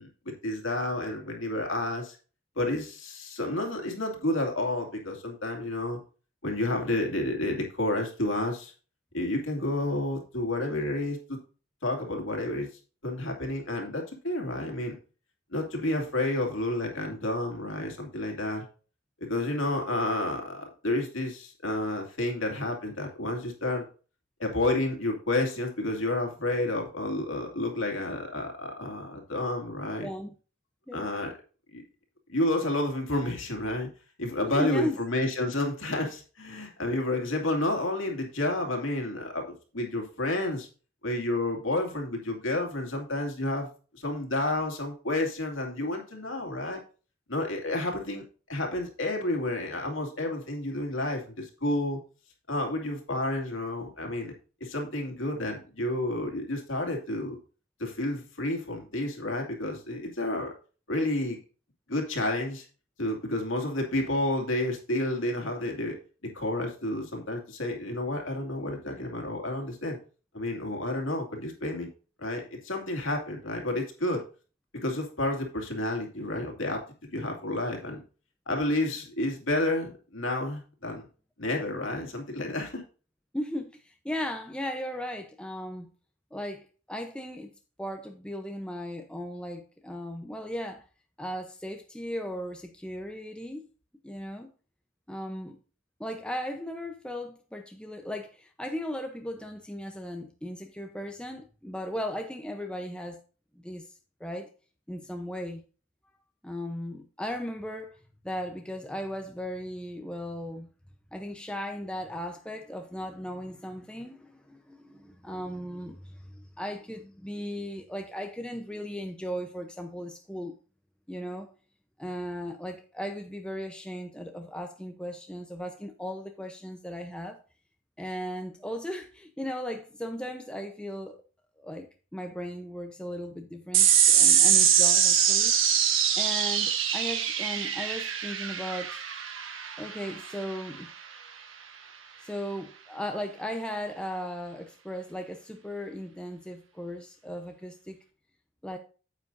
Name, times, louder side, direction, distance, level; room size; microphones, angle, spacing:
voice 1, 0.0-2.2 2.6-6.0 6.4-8.7 9.1-11.4 11.8-12.7 13.0-14.9 15.5-18.6 19.3-23.9 24.4-30.1 30.9-31.3 31.7-31.8 32.3-33.9 34.2-40.7 41.0-43.7 43.9-46.8 47.3-48.2 48.5-52.0 52.5-54.3 54.6-57.4 57.8-60.5 60.9-61.4 61.9-62.7 63.0-65.9 66.3-70.0 70.3-71.9 72.2-74.2 74.7-76.8 77.1-78.0 78.5-81.0 81.4-82.8, left 1 dB, 65° left, 2.5 m, -30 dB
voice 2, 30.0-30.3 30.9-31.1 34.4-35.0 83.3-85.9 86.3-87.5 87.8-90.8 91.2-93.7 94.0-94.5 95.1-95.6 96.0-103.2 103.6-103.9 104.2-104.5 104.9-105.6 106.4-108.0 108.2-110.7 111.1-120.6 121.1-121.5 122.0-127.4 128.0-131.2 131.6-131.9 132.1-135.6 136.2-139.0 139.8-140.9 142.2-148.0 148.6-148.8, equal, 5° left, 0.7 m, -37 dB
sound 1, 133.7-140.5, right 8 dB, 70° right, 1.4 m, -23 dB
9.3 x 8.2 x 2.6 m
head